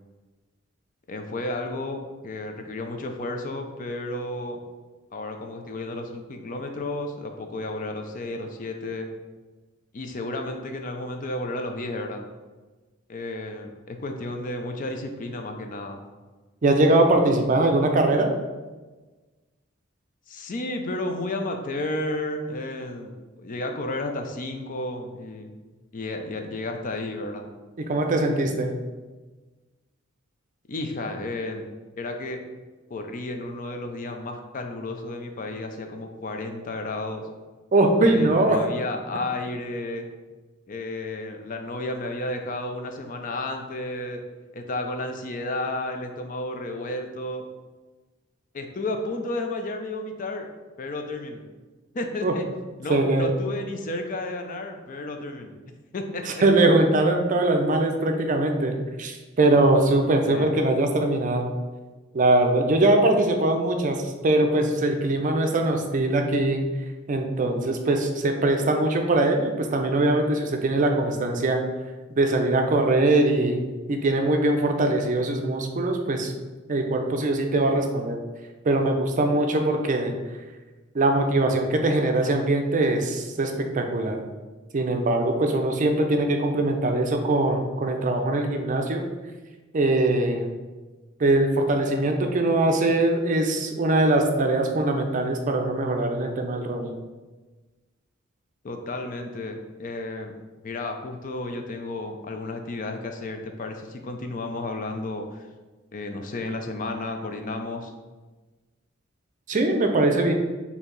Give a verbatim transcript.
Eh, fue algo que requirió mucho esfuerzo, pero ahora como que estoy volviendo a los cinco kilómetros, de a poco voy a volver a los seis, a los siete, y seguramente que en algún momento voy a volver a los diez, ¿verdad? Eh, es cuestión de mucha disciplina más que nada. ¿Y has llegado a participar en alguna carrera? Sí, pero muy amateur. Eh, llegué a correr hasta cinco y, y, y llegué hasta ahí, ¿verdad? ¿Y cómo te sentiste? Hija, eh, era que corrí en uno de los días más calurosos de mi país, hacía como cuarenta grados, Uy, eh, no no. había aire, eh, la novia me había dejado una semana antes, estaba con ansiedad, el estómago revuelto. Estuve a punto de desmayarme y vomitar, pero terminé. Uf, se No, no le, estuve ni cerca de ganar, pero terminé. se le juntaron todos los males prácticamente. Pero súper, súper que lo Sí. hayas terminado. La verdad, yo ya he participado en muchas, pero pues el clima no es tan hostil aquí, entonces pues se presta mucho para ello. Pues también obviamente si usted tiene la constancia de salir a correr y, y tiene muy bien fortalecidos sus músculos, pues el cuerpo sí o sí te va a responder. Pero me gusta mucho porque la motivación que te genera ese ambiente es espectacular. Sin embargo, pues uno siempre tiene que complementar eso con, con el trabajo en el gimnasio. Eh, el fortalecimiento que uno va a hacer es una de las tareas fundamentales para uno mejorar en el tema del running. Totalmente. Eh, mira, justo yo tengo algunas actividades que hacer. ¿Te parece si continuamos hablando, eh, no sé, en la semana, coordinamos? Sí, me parece bien.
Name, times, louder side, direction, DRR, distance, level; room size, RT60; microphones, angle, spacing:
voice 1, 1.1-4.6 5.1-9.1 9.9-12.3 13.1-16.0 20.3-25.5 25.9-27.5 30.7-31.7 32.0-32.4 32.9-37.3 38.0-40.1 40.7-44.2 44.5-47.5 48.5-50.5 50.8-51.5 51.9-52.5 52.8-55.5 55.9-56.4 60.2-60.5 98.6-100.3 100.6-105.5 105.9-107.9, left 2 dB, 40° left, 4 dB, 0.5 m, -32 dB
voice 2, 16.6-18.3 27.8-28.7 37.7-38.6 52.2-52.3 52.9-53.3 56.4-61.5 62.1-66.7 67.1-71.6 72.2-73.6 73.9-76.3 76.7-78.2 78.6-80.1 80.9-84.2 84.7-89.0 89.7-90.5 91.2-96.9 109.5-110.3, right 2 dB, 40° right, 4 dB, 0.5 m, -22 dB
4.4 x 2.8 x 3.9 m, 1.2 s
head